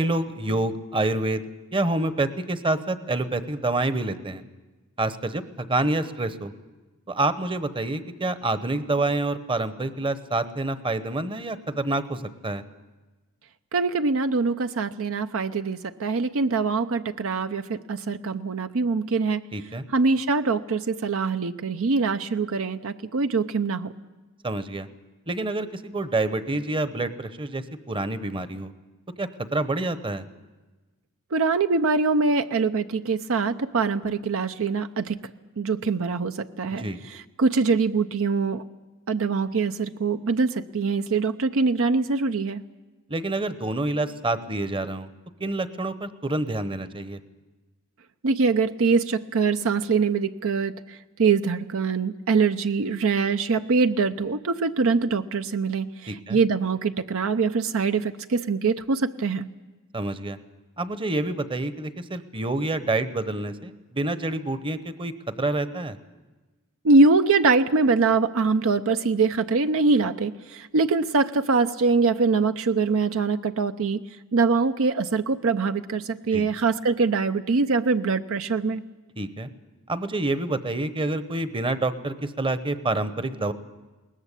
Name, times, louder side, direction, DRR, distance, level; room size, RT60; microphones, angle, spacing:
voice 1, 0.0-1.4 1.7-4.4 5.0-6.5 7.1-12.6 19.5-19.8 24.4-24.9 25.3-28.7 29.2-30.2 36.8-37.0 43.1-45.1 45.4-47.2 56.1-56.4 59.9-60.4 60.8-65.1 65.4-66.0 76.3-76.5 79.2-79.5 79.9-83.5, right 2 dB, 25° right, 13 dB, 0.9 m, -27 dB
voice 2, 13.7-19.4 19.9-23.9 31.3-35.2 35.6-38.6 39.1-42.6 48.2-59.5 66.8-74.0 74.3-78.8, right 4 dB, 65° right, 10 dB, 0.6 m, -23 dB
21.5 x 19.0 x 8.4 m, 1.2 s
head